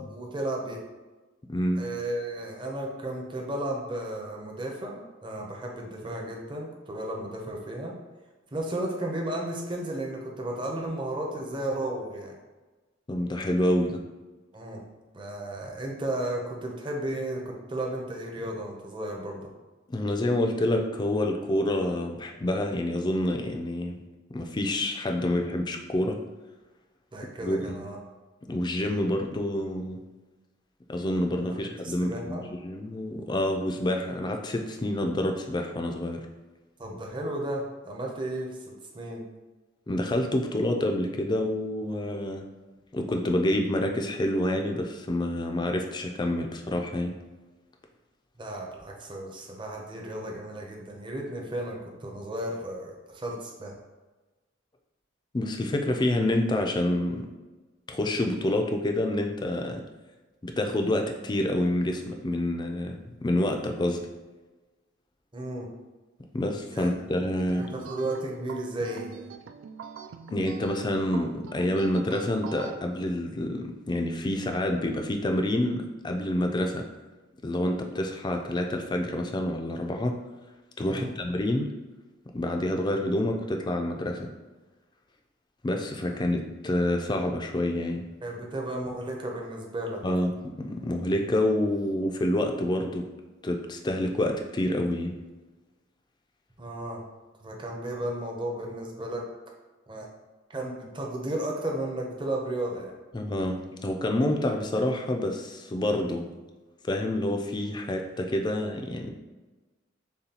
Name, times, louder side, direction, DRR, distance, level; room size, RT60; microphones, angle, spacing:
voice 1, 0.1-0.8 1.8-7.9 8.5-12.4 14.5-14.8 15.1-19.5 27.1-28.0 31.3-31.6 31.8-32.5 36.8-39.2 46.4-46.5 48.4-53.7 65.3-65.7 66.7-66.9 67.6-69.3 80.9-81.1 86.3-86.4 88.2-90.0 96.6-97.0 97.4-99.2 99.9-100.1 100.5-102.9, right 1 dB, 25° right, 0 dB, 0.7 m, -34 dB
voice 2, 1.5-1.8 13.1-14.0 19.9-24.0 24.3-26.2 27.4-27.8 28.5-30.0 30.9-36.2 39.9-42.4 42.9-47.1 55.3-57.3 57.9-59.8 60.4-64.0 66.3-67.7 70.3-76.9 77.4-80.1 80.8-81.7 82.3-84.3 85.6-88.0 90.0-90.3 90.6-93.1 93.4-95.1 103.1-106.3 106.9-109.1, left 1 dB, 20° left, 3 dB, 0.4 m, -28 dB
sound 1, 67.5-72.8, right 6 dB, 75° right, 0.3 m, -43 dB
6.7 x 2.3 x 2.8 m, 1.2 s
head